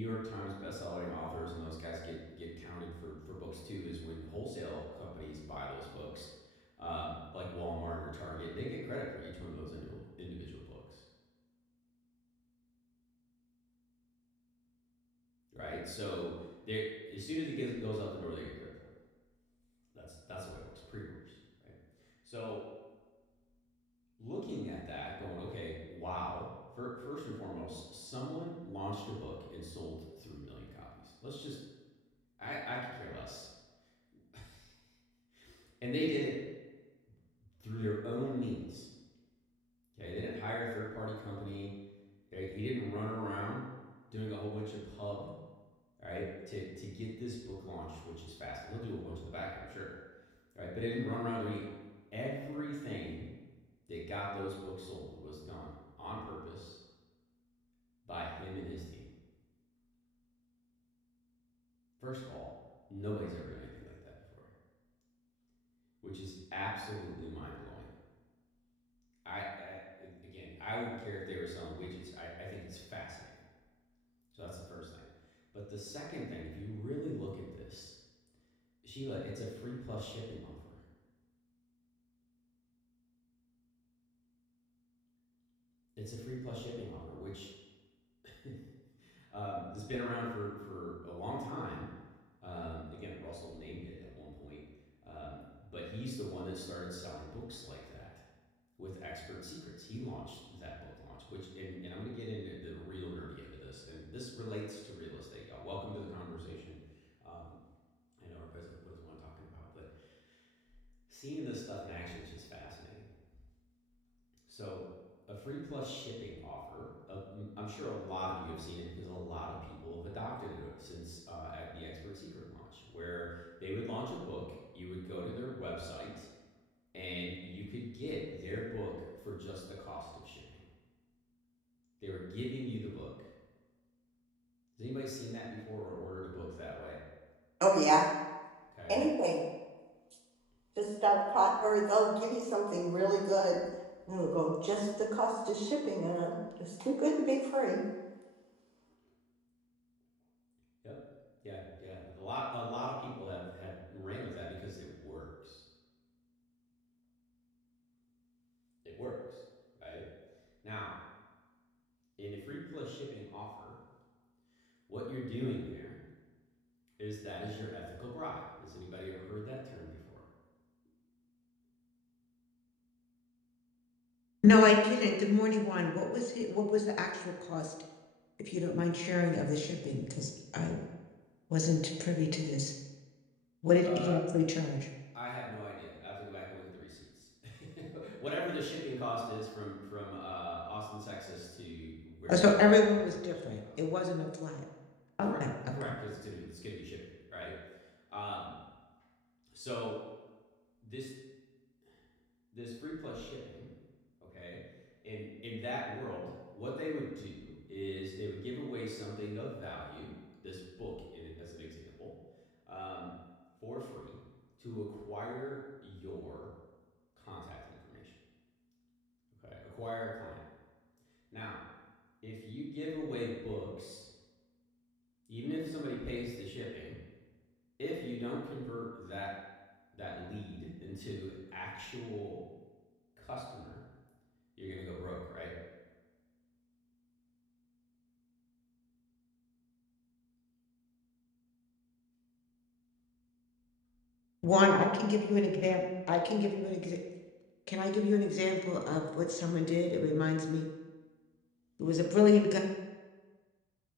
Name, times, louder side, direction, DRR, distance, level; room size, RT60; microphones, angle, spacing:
voice 1, 0.0-11.0 15.5-18.7 19.9-21.4 21.6-21.8 22.2-22.6 24.2-26.5 26.7-31.6 32.4-33.5 34.3-34.8 35.3-36.3 37.6-38.9 40.0-41.7 42.3-43.7 44.1-45.3 46.0-49.9 50.5-51.7 52.1-53.3 53.9-56.8 58.1-59.1 62.0-62.5 62.9-64.2 66.0-67.9 69.2-73.3 74.3-75.0 75.5-77.9 78.8-80.6 86.0-87.5 88.2-88.5 89.0-91.9 92.4-94.6 95.0-98.1 98.8-106.8 107.2-107.6 108.2-110.4 111.1-113.0 114.5-114.8 115.3-126.3 126.9-128.9 129.2-130.6 132.0-133.1 134.8-137.0 138.7-139.0 150.8-151.0 151.4-155.6 158.8-159.4 159.8-160.1 160.6-160.9 162.2-163.7 164.9-166.0 167.0-170.2 183.8-184.2 185.1-192.7 193.3-193.7 195.2-195.4 195.7-197.0 197.3-197.5 198.1-198.5 199.5-200.0 200.8-201.1 201.9-202.0 202.5-203.7 204.3-204.6 205.0-210.1 210.4-212.1 212.7-213.1 213.6-214.2 214.6-216.5 217.2-218.1 219.4-220.4 221.3-221.6 222.2-224.1 225.3-227.0 227.8-229.3 229.9-232.4 233.2-233.8 234.6-235.5, equal, 35° left, -3 dB, 1.0 m, -43 dB
voice 2, 137.6-138.1 138.9-139.4 140.8-143.6 144.1-147.8, right 2 dB, 30° right, 1 dB, 0.6 m, -30 dB
voice 3, 174.4-177.7 178.5-180.8 181.5-182.7 183.6-184.9 192.3-194.6 195.2-195.5 244.4-245.8 246.1-247.0 247.7-250.7 251.8-252.6, left 4 dB, 80° left, 4 dB, 0.4 m, -29 dB
2.9 x 2.8 x 3.2 m, 1.3 s
cardioid pair, 90°, 20 cm